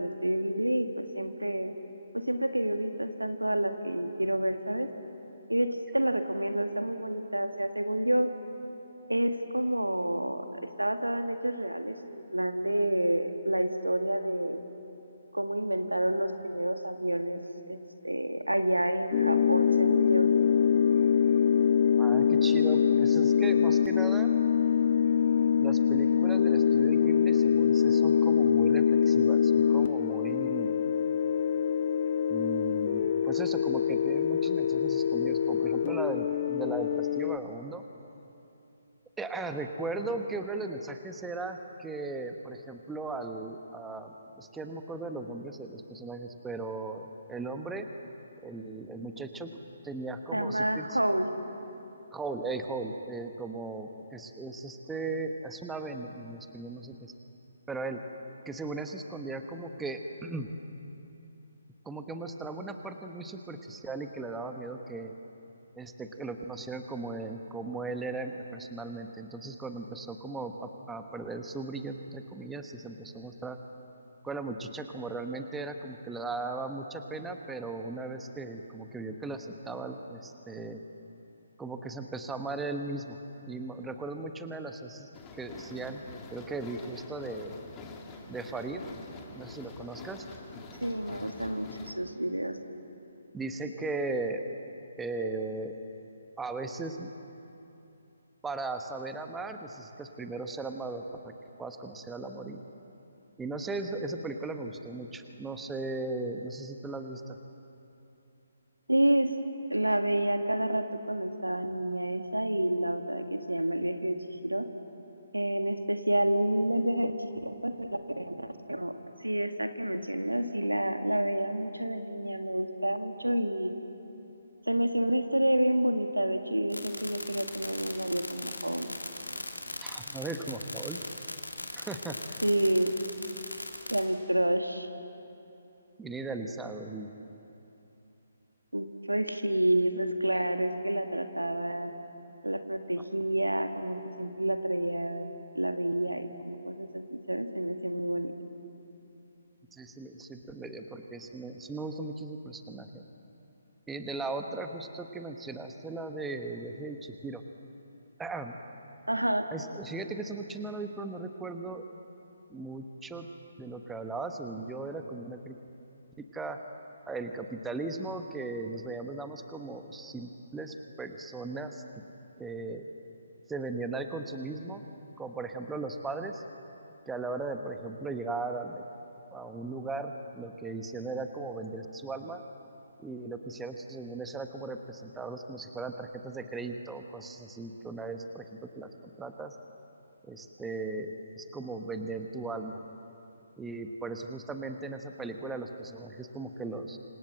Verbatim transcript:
Y siempre, pues siento que ahí está toda la que quiero ver, ¿sabes? Y de hecho sí te la recomiendo, está muy bonita. O sea, según yo, es como, está basada en hechos reales. Van de la historia de cómo inventaron los primeros aviones, este, allá en Japón, según yo. Ah, qué chido. Pues es que más que nada, las películas del estudio Ghibli, según sé, son como muy reflexivas, son como muy. mm, Pues eso, como que tienen muchos mensajes escondidos, como por ejemplo la del- de la del Castillo Vagabundo. Eh, ah, Recuerdo que uno de los mensajes era que, por ejemplo, al, a- es que ya no me acuerdo de los nombres de los personajes, pero el hombre, el, el muchacho, tenía como su Ajá, principio. Howl. Howl, hey, Howl, eh, como es, es este, es un ave en, en español, no sé qué es, pero él, que según eso escondía como que, como que mostraba una parte muy superficial y que le daba miedo que, este, que lo conocieran como él, como él era personalmente. Entonces cuando empezó como a, a perder su brillo, entre comillas, y se empezó a mostrar con la muchacha como realmente era, como que le daba mucha pena, pero una vez que como que vio que lo aceptaba, este, como que se empezó a amar él mismo. Y mo- recuerdo mucho una de las veces que decían, creo que vi justo de, de Farid, no sé si lo conozcas. Sí, sí, sí, sus videos. Dice que eh, a veces para saber amar necesitas primero ser amado para que puedas conocer al amor. Y, y no sé, esa, esa película me gustó mucho. No sé, no sé si tú la has visto. Sí, sí, la veía, ¿te acuerdas cuando estaba en niña esa y la otra que se llama El Viaje de Chihiro? En especial El Viaje de Chihiro, no sé la película, pero sí, esa que mencionas, sí la, la veía mucho de niña, me gustaba mucho y se me hacía una historia bien bonita. De hecho, yo siento que ese es mi personaje favorito de Paul. A ver, como Paul. Sí, era mi crush. Bien idealizado. Y, Pues sí, pues claro, siempre la trataba, la protegía, como que siempre la traía la vida y cosas así, ¿sabes? Se me hacía muy bonito. sí, sí, me- siempre me dio porque sí me, sí me gusta mucho ese personaje. Y de la otra, justo que mencionaste, la de Viaje de Chihiro. Ajá. Es- fíjate que hace mucho no la vi, pero no recuerdo mucho de lo que hablaba. Según yo, era como una crítica al capitalismo, que nos veíamos, damos como simples personas que, que se vendían al consumismo, como por ejemplo los padres, que a la hora de, por ejemplo, llegar a, a un lugar, lo que hicieron era como vender su alma. Y lo que hicieron según eso era como representarlos como si fueran tarjetas de crédito o cosas así, que una vez, por ejemplo, que las contratas, este, es como vender tu alma. Y por eso justamente en esa película los personajes como que los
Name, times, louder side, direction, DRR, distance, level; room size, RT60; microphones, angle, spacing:
voice 1, 0.0-1.7 2.1-4.9 5.5-8.3 9.1-10.4 10.8-14.6 15.3-20.3 50.3-51.3 90.8-92.6 108.9-109.3 109.7-114.7 115.3-118.9 119.2-123.7 124.6-128.9 132.4-132.9 133.5-133.6 133.9-134.9 138.7-141.9 142.4-145.3 145.5-148.3 159.1-159.5, right 1 dB, 85° right, 7 dB, 1.9 m, -29 dB
sound 1, 19.1-37.4, left 8 dB, 40° left, 0.6 m, -24 dB
voice 2, 22.0-24.3 25.6-30.8 32.3-37.8 39.2-47.9 48.4-49.5 49.8-51.0 52.1-57.1 57.7-58.0 58.4-60.5 61.8-65.1 65.8-73.6 74.2-80.8 81.6-83.2 83.5-86.0 86.3-87.6 88.3-88.8 89.3-90.2 93.3-94.4 95.0-95.7 96.4-97.1 98.4-101.3 101.6-102.6 103.4-107.4 129.8-131.0 131.7-132.4 136.0-137.1 149.7-153.0 153.9-157.4 158.2-158.6 159.5-161.8 162.5-163.3 163.6-165.6 166.3-166.6 167.1-171.8 172.4-172.9 173.5-174.8 175.2-176.4 177.1-178.8 179.3-182.4 183.0-189.6 190.3-192.8 193.6-197.0, right 3 dB, 5° right, 6 dB, 1.2 m, -37 dB
sound 2, 85.1-91.9, left 3 dB, 15° left, 2.3 m, -46 dB
sound 3, 126.7-134.0, left 1 dB, 80° left, 2.9 m, -38 dB
27.5 x 26.0 x 7.6 m, 2.8 s
figure-of-eight pair, 140°, 0 cm